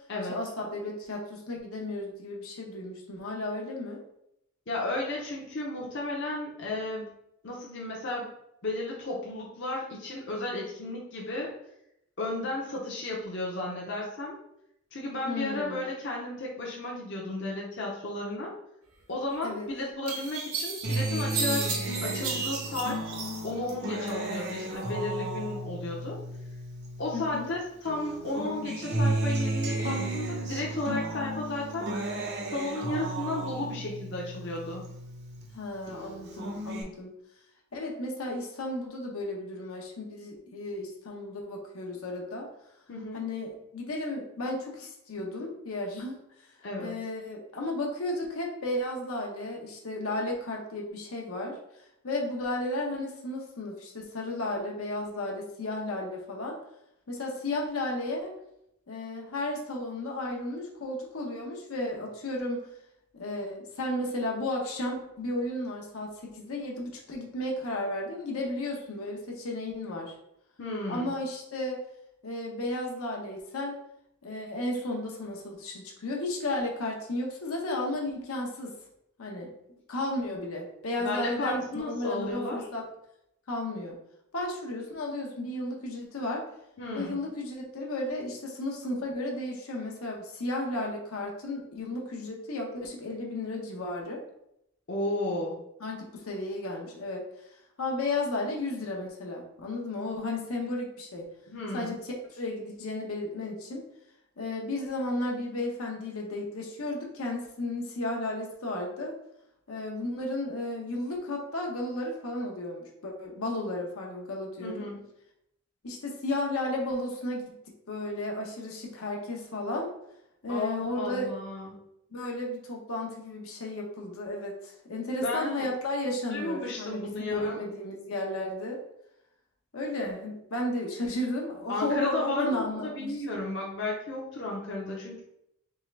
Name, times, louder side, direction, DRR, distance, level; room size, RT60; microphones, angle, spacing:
voice 1, 0.3-4.0 15.3-15.8 19.4-19.7 27.1-27.5 35.5-37.1 37.7-42.5 43.1-46.2 46.8-51.6 52.0-56.6 57.1-58.3 58.9-62.6 63.1-70.1 70.9-71.8 72.2-73.8 74.2-78.7 79.2-79.5 79.9-82.9 83.5-84.0 84.3-86.4 86.9-94.2 95.8-97.2 97.8-101.3 101.7-103.8 104.4-109.1 109.7-114.8 115.8-117.6 117.9-119.9 120.4-121.3 122.1-128.8 129.7-133.5, left 2 dB, 80° left, 0 dB, 0.8 m, -33 dB
voice 2, 4.7-7.1 7.4-8.3 8.6-11.5 12.2-14.4 14.9-18.5 19.1-21.6 22.0-23.1 23.4-26.2 27.0-31.9 32.5-34.8 42.9-43.2 46.6-46.9 70.6-71.2 81.0-82.6 86.8-87.2 94.9-95.6 101.5-102.0 114.6-115.0 120.5-121.7 125.2-125.7 126.3-127.6 131.7-135.2, left 2 dB, 55° left, -3 dB, 0.7 m, -33 dB
creaking glass slowed down, 19.3-19.4 20.1-23.7 24.1-24.8, right 4 dB, 80° right, 0.8 m, -34 dB
Acoustic guitar, 20.8-27.5 27.9-35.5 35.9-36.8, right 1 dB, 50° right, 0.7 m, -34 dB
3.6 x 3.3 x 3.2 m, 0.79 s
head